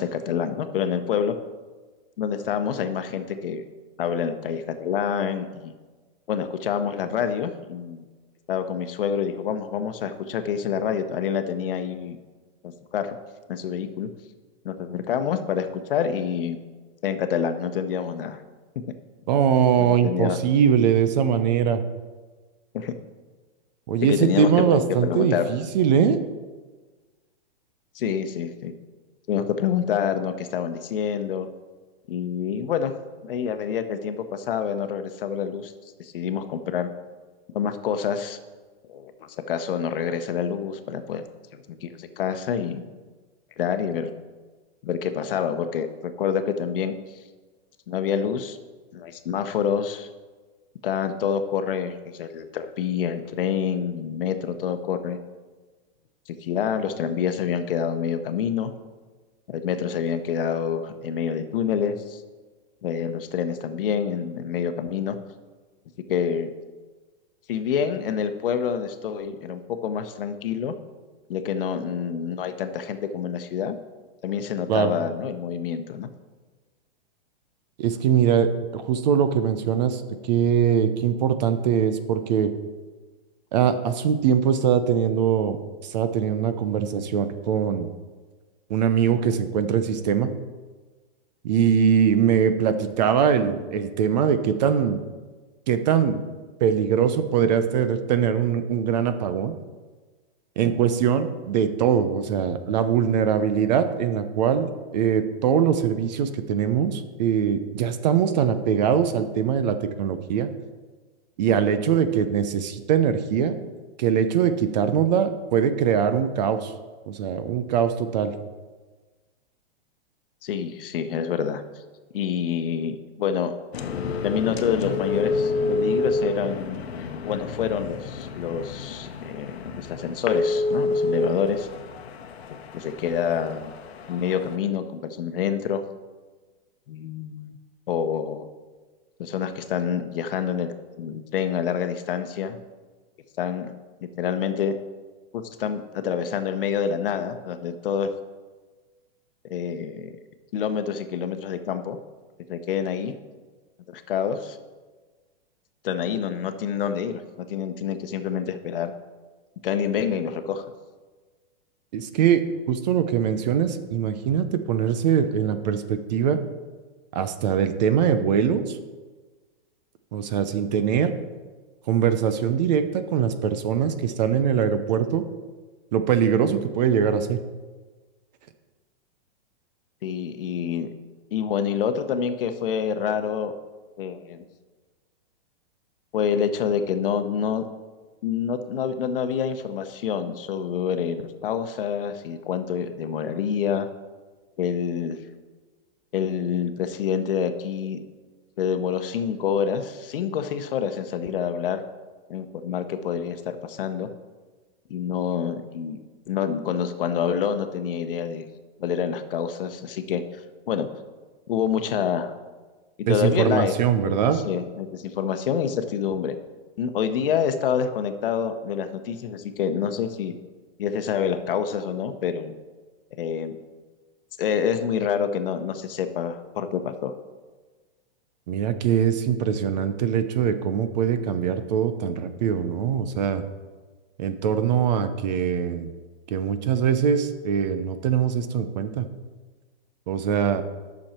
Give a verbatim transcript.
de catalán, ¿no? Pero en el pueblo donde estábamos hay más gente que habla de calle catalán y, bueno, escuchábamos la radio. Y estaba con mi suegro y dijo, vamos, vamos a escuchar qué dice la radio. Alguien la tenía ahí en su carro, en su vehículo. Nos acercamos para escuchar y en catalán, no entendíamos nada. No, No entendíamos. imposible de esa manera. Oye, Y le ese teníamos tema que, es que bastante preguntar. difícil, ¿eh? Sí, sí, sí. Tuvimos que preguntarnos qué estaban diciendo. Y bueno, ahí a medida que el tiempo pasaba y no regresaba la luz, decidimos comprar más cosas, eh, por si acaso no regresa la luz, para poder estar tranquilos en casa y esperar y ver, ver qué pasaba. Porque recuerda que también no había luz, no hay semáforos, acá todo corre, o sea, el tranvía, el tren, el metro, todo corre electricidad. Los tranvías se habían quedado a medio camino, los metros se habían quedado en medio de túneles, eh, los trenes también en, en medio camino. Así que, si bien en el pueblo donde estoy era un poco más tranquilo, ya que no, no hay tanta gente como en la ciudad, también se notaba, Claro. ¿no?, el movimiento, ¿no? Es que mira, justo lo que mencionas, qué, qué importante es porque ah, hace un tiempo estaba teniendo, estaba teniendo una conversación con un amigo que se encuentra en sistema y me platicaba el, el tema de qué tan, qué tan peligroso podría ser tener un, un gran apagón en cuestión de todo, o sea, la vulnerabilidad en la cual eh, todos los servicios que tenemos eh, ya estamos tan apegados al tema de la tecnología y al hecho de que necesita energía, que el hecho de quitárnosla puede crear un caos, o sea, un caos total. Sí, sí, es verdad. Y bueno, también otro de los mayores peligros eran, bueno, fueron los, los, eh, los ascensores, ¿no? Los elevadores, que se queda en medio camino con personas dentro, o personas que están viajando en el, en el tren a larga distancia, que están literalmente, justo están atravesando el medio de la nada, donde todo eh, kilómetros y kilómetros de campo, que se queden ahí, atascados, están ahí, no, no tienen dónde ir, no tienen, tienen que simplemente esperar que alguien venga y los recoja. Es que justo lo que mencionas, imagínate ponerse en la perspectiva hasta del tema de vuelos, o sea, sin tener conversación directa con las personas que están en el aeropuerto, lo peligroso que puede llegar a ser. Y, y, y bueno, y lo otro también que fue raro eh, fue el hecho de que no, no, no, no, no- no había información sobre las causas y cuánto demoraría. El, el presidente de aquí se demoró cinco horas, cinco o seis horas en salir a hablar, a informar qué podría estar pasando. Y no, y no cuando, cuando habló no tenía idea de cuáles eran las causas. Así que, bueno, hubo mucha, y todavía la hay, Desinformación, ¿verdad? sí, desinformación e incertidumbre. Hoy día he estado desconectado de las noticias, así que no sé si ya se sabe las causas o no, pero eh, eh, es muy raro que no, no se sepa por qué pasó. Mira que es impresionante el hecho de cómo puede cambiar todo tan rápido, ¿no? O sea, en torno a que, que muchas veces eh, no tenemos esto en cuenta. O sea,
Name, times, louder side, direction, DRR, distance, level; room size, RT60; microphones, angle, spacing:
voice 1, 0.0-1.3 2.2-3.6 4.0-5.7 6.3-8.1 8.5-12.2 12.6-13.2 13.5-14.1 14.6-16.6 17.0-18.4 19.8-20.4 22.7-22.9 24.1-25.5 27.9-28.7 29.3-31.5 32.1-32.9 33.2-35.7 36.0-36.9 37.5-38.4 38.9-41.2 41.5-42.8 43.6-44.1 44.8-46.9 47.9-48.6 48.9-50.1 50.8-55.2 56.3-58.7 59.5-62.2 62.8-65.2 66.1-66.5 67.5-70.7 71.3-73.8 74.2-76.1 120.4-121.6 122.1-123.5 124.2-126.8 127.2-131.7 132.7-133.7 134.1-135.8 136.9-137.6 137.9-138.5 139.2-142.6 143.4-143.7 144.0-144.7 145.3-148.1 149.5-150.1 150.5-152.0 152.5-153.1 153.9-154.6 155.8-157.2 157.5-158.9 159.6-160.6 180.0-180.9 181.3-183.5 184.0-184.4 186.1-187.7 188.2-193.9 194.6-195.2 196.1-198.0 198.6-201.8 202.3-204.1 204.9-206.0 206.3-208.4 208.8-210.2 210.7-210.9 211.5-212.3 213.1-213.7 214.0-216.3 216.8-220.3 220.8-222.5 223.1-223.5 224.4-227.1, left 8 dB, 65° left, 8 dB, 0.9 m, -27 dB
voice 2, 19.3-21.8 23.9-26.2 74.7-74.9 77.8-82.5 83.5-85.6 85.8-87.9 88.7-90.3 91.4-95.0 95.7-96.2 96.6-99.5 100.6-104.7 104.9-110.5 111.4-113.5 114.0-116.7 117.1-118.3 161.9-162.4 162.7-166.4 167.1-168.8 170.1-171.1 171.9-175.2 175.9-177.4 213.1-214.4 228.5-233.4 234.2-235.9 236.3-239.0 240.1-240.6, right 8 dB, 45° right, 10 dB, 0.7 m, -22 dB
It gets harder to say goodbye the older I get, 123.7-134.6, left 3 dB, 85° left, 1.0 m, -29 dB
12.0 x 6.4 x 4.4 m, 1.3 s
hypercardioid pair, 160°, 31 cm